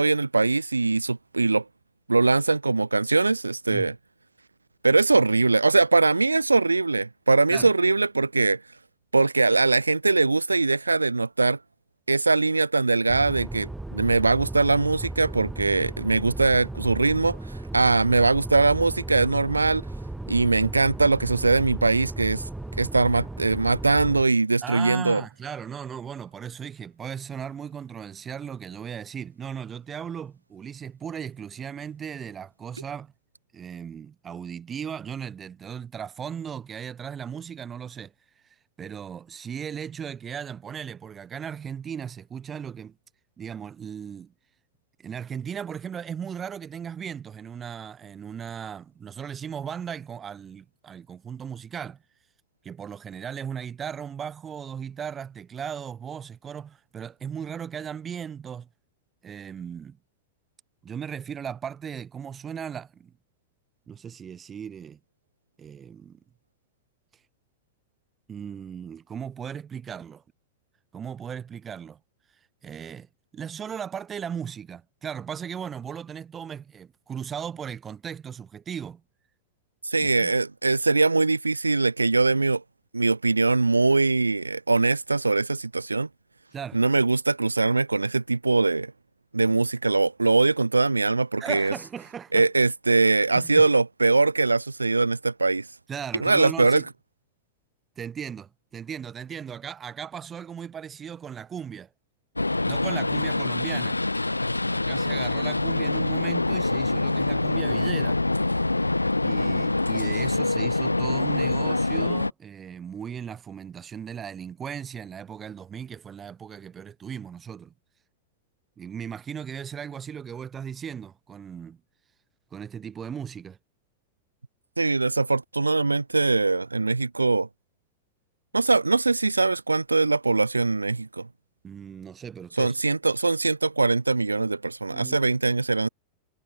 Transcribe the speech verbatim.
hoy en el país y, su- y lo, lo lanzan como canciones, Mm, este, pero es horrible. O sea, para mí es horrible. Para mí es claro. horrible porque, porque a, la a la gente le gusta y deja de notar esa línea tan delgada de que me va a gustar la música porque me gusta su ritmo, ah, me va a gustar la música, es normal y me encanta lo que sucede en mi país, que es estar ma- eh, matando y destruyendo. Ah, claro, no, no, bueno, por eso dije, puede sonar muy controversial lo que yo voy a decir. No, no, yo te hablo, Ulises, pura y exclusivamente de las cosas eh, auditivas. Yo no- de todo el trasfondo que hay atrás de la música no lo sé, pero sí el hecho de que hayan, ponele, porque acá en Argentina se escucha lo que, digamos, l- en Argentina, por ejemplo, es muy raro que tengas vientos en una, en una, nosotros le decimos banda al, co- al al conjunto musical que por lo general es una guitarra, un bajo, dos guitarras, teclados, voces, coros, pero es muy raro que hayan vientos. Em, yo me refiero a la parte de cómo suena la, no sé si decir, eh, em, mm, cómo poder explicarlo, cómo poder explicarlo. Eh, la- solo la parte de la música. Claro, pasa que, bueno, vos lo tenés todo mez- eh, cruzado por el contexto subjetivo. Sí, Eh, eh, eh, sería muy difícil de que yo dé mi, o- mi opinión muy eh, honesta sobre esa situación. claro. No me gusta cruzarme con ese tipo de, de música. Lo, lo odio con toda mi alma porque es, eh, este, ha sido lo peor que le ha sucedido en este país. Claro, Una de claro, no, las no, peores. sí, te entiendo, te entiendo, te entiendo. Acá, acá pasó algo muy parecido con la cumbia. No con la cumbia colombiana. Acá se agarró la cumbia en un momento y se hizo lo que es la cumbia villera. Y, y de eso se hizo todo un negocio eh, muy en la fomentación de la delincuencia en la época del dos mil, que fue en la época que peor estuvimos nosotros. Y me imagino que debe ser algo así lo que vos estás diciendo con, con este tipo de música. Sí, desafortunadamente en México, no, sab- no sé si sabes cuánto es la población en México. Mm, no sé, pero Son ustedes... ciento, son ciento cuarenta millones de personas. Hace veinte años eran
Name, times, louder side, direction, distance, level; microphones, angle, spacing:
voice 1, 0.0-1.6 2.1-3.9 4.8-8.6 9.1-11.6 12.1-17.4 17.7-19.8 20.3-22.4 22.8-25.2 79.8-82.6 82.9-86.1 86.7-88.9 89.3-91.7 92.3-95.7 96.2-96.8 124.8-127.5 128.5-131.3 132.6-135.9, right 3 dB, 80° right, 0.3 m, -22 dB
sound 1, 13.1-24.2, right 2 dB, 5° right, 1.5 m, -36 dB
voice 2, 24.6-33.1 33.5-38.1 38.8-43.0 43.4-44.3 45.0-52.0 52.6-58.7 59.2-60.0 60.8-63.1 63.9-65.0 65.6-66.2 68.3-70.2 70.9-72.0 72.6-79.0 80.0-80.3 86.5-86.8 91.4-92.5 93.3-93.7 95.9-96.8 98.0-101.9 102.6-104.0 104.7-108.2 109.2-117.7 118.8-121.8 122.5-123.6 131.6-132.7 134.9-135.2, right 7 dB, 20° right, 4.2 m, -37 dB
sound 2, 102.4-112.3, left 2 dB, 85° left, 0.7 m, -25 dB
figure-of-eight pair, 90°, 0 cm